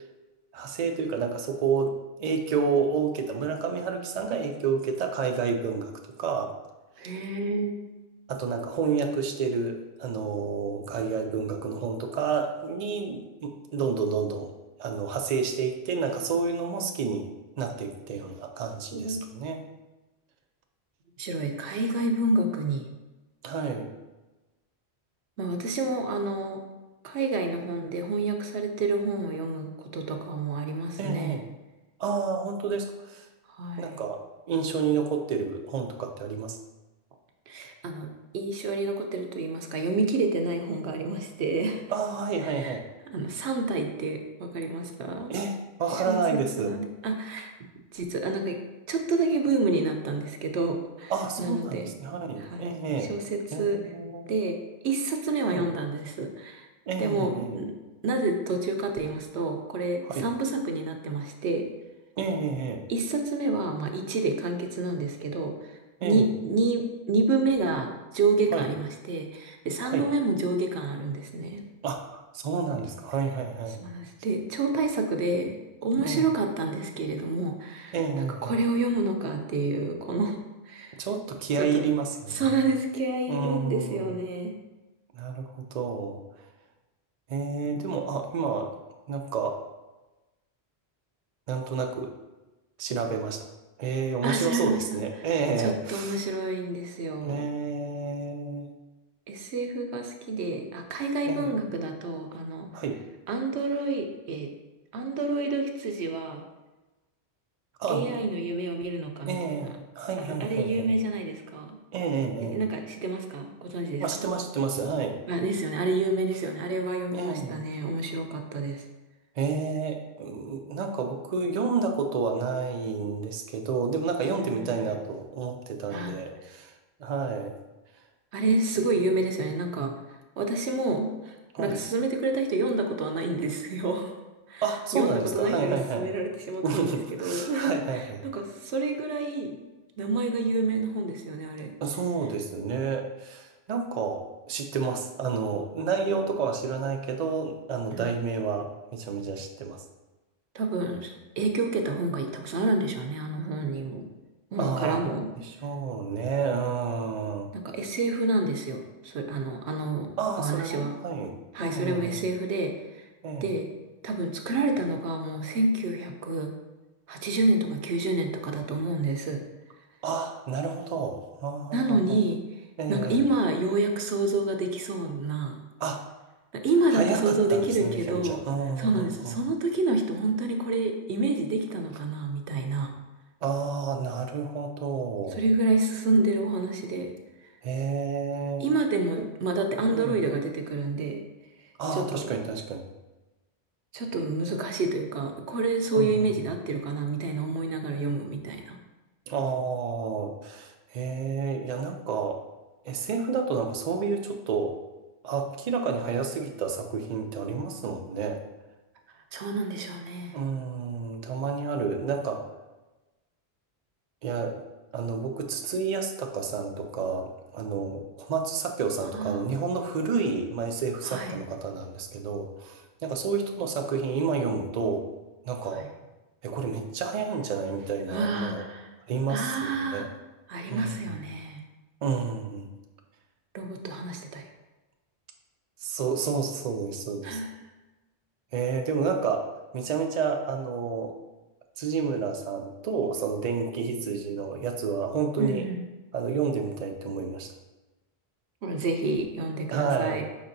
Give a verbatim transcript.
派生というか、なんかそこを影響を受けた、村上春樹さんが影響を受けた海外文学とか、へえ。あとなんか翻訳してる、あの、海外文学の本とかに、どんどんどんどん、あの、派生していって、なんかそういうのも好きになっていったような感じですかね。面白い。海外文学に。はい。まあ、私もあの、海外の本で翻訳されてる本を読むこととかもありまえすね。え。ああ、本当ですか。なんはい。か、印象に残ってる本とかってあります？あの、印象に残ってると言いますか、読み切れてない本がありまして、ああー、はいはいはい。あの、三体ってわかりますか？え、わからないで小説なんで。す。あ、実は、あなんか、ちょっとだけブームになったんですけど、あ、なそうので、なんですね。はい。えはい、小え。え説え。で、一冊目は読んはい。だんです。えでも、んえ。なぜ途中かと言いますと、これはい。三部作になってまして、え一え。冊目はまあいちで完結なんですけど、ええ。に、ええ。に、二部目が上下はい。巻ありまして、で、三部目はい。も上下巻あるんですね。あ、そうなんですか。はいはいはい。そうなんです。で、超大作で面白かええ。ったんですけれども、えなんかこれをえ。読むのかっていう、この、ちょっと気合ちょっと、いりますよそうなんね。です。気合うーいるんですよん。ね。なるほど。ええ、でも、あ、今、なんか、なんとなく調べました。ええ、面あ、白そうですね。ちょっえと面白いんですえ。よ。え エスエフ が好きで、あ、海外え。え文学え。だと、あの、はい。アンドロイ、え、アンドロイド羊は あ エーアイ のの、夢を見るのかえみたいな、え、はいはいあれ、あれ有名じゃはいはい。ないですか？ええ、ええ、なんかええ。知ってますか？ご存知であ、知ってます、知すか？ってます。はい。あ、ですよね。あれ有名ですよね。あれは読みましたええ。ね。面白かったです。ええ、うん、なんか僕読んだことはないんですけど、でもなんか読んでみたいなと思ってたんあ、で、はあれすごい有名ですよね。なんか、私も、い。なんかはい。勧めてくれた人読んだことはないんですよ。あ、そう読んだことなんですか。はいはないのに勧められていはい。しまったんですけど、はいはいはなんかい。それぐらい名前が有名な本ですよね、あれ。あ、そうですね。なんか知ってます。あの、内容とかは知らないけど、あの、題名はめちゃめちゃ知ってます。多分、影響を受けた本がたくさんあるんでしょうね、あの本にも。本からああ、でも。しょうね。うん。なんか エスエフ なんですよ。それ、あの、あのおああ、それも、話は。はい。えはい、それも エスエフ え、で、ええ。で、多分作られたのがもうせんきゅうひゃくはちじゅうねんとかきゅうじゅうねんとかだと思うんです。あ、なるほど。あなのあ、えに、なんか今え。ようやく想像ができそうな、あ、今だと想早か像できるったんですね、めちゃめちゃ。うけど、んうんそうなんです。そのうんうん。時の人本当にこれイメージできたのかなみたいな。ああ、なるほど。それぐらい進んでるお話で、へえ。今でも、まあだってアンドロイドがうん。出てくるんで、ちょああ、確かにっと、確かに。ちょっと難しいというか、これそうういうイメージで合っん。てるかなみたいな思いながら読むみたいな。ああ、へえ。いや、なんか、エスエフ だとなんかそういうちょっと明らかに早すぎた作品ってありますもんね。そうなんでしょううね。ーん、たまにある。なんか、いや、あの、僕、筒井康隆さんとか、あの、小松左京さんとか、あの、日本のあ古い、まあ、エスエフ あ、作家のはい。方なんですけど、なんかそういう人の作品今読むと、なんか、はい。え、これめっちゃ早いんじゃないみたいなあの、ありますよね。あ、ああ、ありうますよん。ね。うん。ロボット話してたり。そう、そうそうです、そうです。えー、でもなんか、めちゃめちゃ、あの、辻村さんと、その電気羊のやつは、本当うん。に、あの、読んでみたいと思いましぜひ読んでくた。ださい。はい。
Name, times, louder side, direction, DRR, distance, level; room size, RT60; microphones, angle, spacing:
voice 1, 0.5-1.9 2.2-5.9 6.2-6.5 8.3-14.5 14.8-17.3 17.6-19.6 23.4-23.9 31.0-31.5 32.0-33.3 33.8-34.2 34.5-36.6 41.9-42.8 45.3-46.7 51.1-53.1 53.5-54.3 55.5-55.6 56.9-57.5 60.0-60.3 62.2-62.8 66.0-66.3 68.5-68.7 69.8-70.0 71.8-73.8 76.0-76.2 77.9-78.5 81.0-82.4 83.3-84.1 85.1-86.2 87.3-88.7 89.1-89.6 91.5-92.1 92.8-93.5 93.8-96.2 97.2-98.7 101.2-101.5 102.7-103.0 107.8-108.2 109.3-110.7 111.9-112.6 114.0-115.2 117.1-117.6 119.4-126.7 127.0-127.5 131.5-131.8 134.6-136.1 136.6-138.2 141.8-149.8 154.6-155.0 155.4-157.5 160.2-161.3 161.6-162.2 163.2-163.5 170.0-172.2 172.8-173.2 175.8-176.0 176.9-179.3 183.4-185.4 187.6-188.6 189.2-189.3 189.9-190.2 191.8-192.9 195.9-196.3 199.3-202.4 202.8-204.8 205.2-208.4 210.3-212.5 214.2-214.6 214.9-225.1 225.4-225.8 226.4-228.6 229.1-230.1 230.7-231.2 232.0-232.7 235.8-237.4 238.5-239.4 239.7-241.1 241.8-245.6 246.1-247.5 249.7-250.2, right 5 dB, 55° right, 4 dB, 0.4 m, -30 dB
voice 2, 7.0-7.7 18.9-19.2 21.2-22.8 25.4-26.6 27.0-31.4 33.5-34.0 37.5-38.1 38.3-41.8 42.4-42.8 43.1-45.3 45.9-47.5 47.9-48.6 48.9-51.1 51.4-51.9 52.4-52.7 53.0-53.8 54.3-54.6 54.8-56.7 57.0-57.7 58.0-61.6 62.9-71.6 73.8-75.5 75.8-78.0 78.4-80.4 80.7-81.0 81.7-81.9 82.3-84.5 94.2-95.3 95.6-97.5 99.3-102.7 103.3-104.5 104.9-106.4 107.9-109.7 110.2-111.8 112.4-114.3 115.3-118.8 124.5-124.9 125.9-126.1 128.3-129.9 130.4-134.1 134.5-134.6 134.9-139.6 140.0-141.7 147.9-148.1 150.5-154.1 154.5-155.3 157.5-160.1 160.4-160.9 161.5-163.1 163.4-163.7 164.0-166.5 167.1-169.4 171.7-172.4 172.9-175.6 176.6-178.4 178.8-182.9 185.3-187.1 188.6-191.2 191.9-192.3 193.9-198.8 209.3-210.4 219.1-219.4 221.1-221.4 225.6-225.9 228.1-228.9 229.3-230.1 230.5-231.6 233.5-234.4 237.2-237.5 245.4-245.8 248.6-250.2, right 3 dB, 80° right, 4 dB, 0.9 m, -28 dB
5.0 x 4.1 x 2.6 m, 1.1 s
omnidirectional pair, 1.1 m